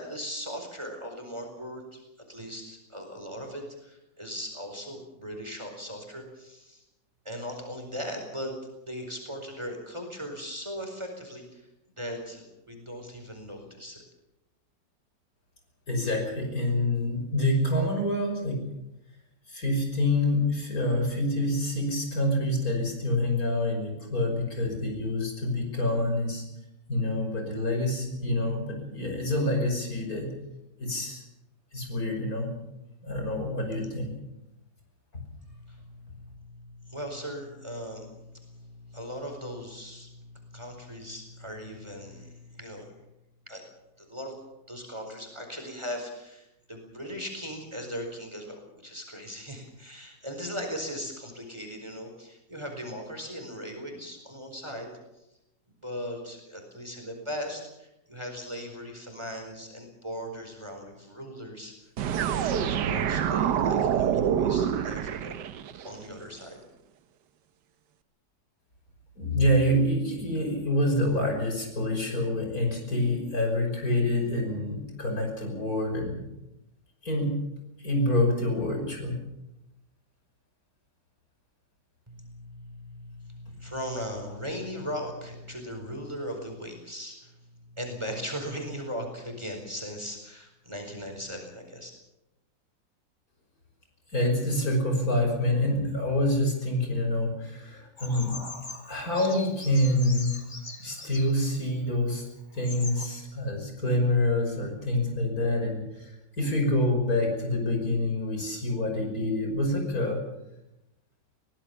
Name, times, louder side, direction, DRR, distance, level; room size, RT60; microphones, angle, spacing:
voice 1, 0.0-2.0 2.3-6.8 7.2-8.5 8.9-11.6 12.0-14.0 35.2-42.9 43.5-43.6 44.0-44.3 44.7-54.9 55.8-61.7 62.2-65.4 65.8-66.6 82.1-87.3 87.8-91.9, equal, 15° right, 3 dB, 4.6 m, -38 dB
voice 2, 15.9-18.6 19.5-26.4 26.9-30.3 30.8-31.2 31.7-32.5 33.0-34.2 69.2-76.2 77.0-77.4 77.8-79.2 94.1-98.4 98.9-100.4 100.8-102.2 102.5-110.2, left 1 dB, 50° left, 3 dB, 6.0 m, -27 dB
sound 1, 62.0-65.9, right 9 dB, 70° right, 1.5 m, -26 dB
Bird vocalization bird call bird song, 98.0-101.5 102.2-102.3 102.5-103.1, left 2 dB, 25° left, 2.6 m, -41 dB
23.0 x 18.0 x 7.1 m, 0.88 s
omnidirectional pair, 1.9 m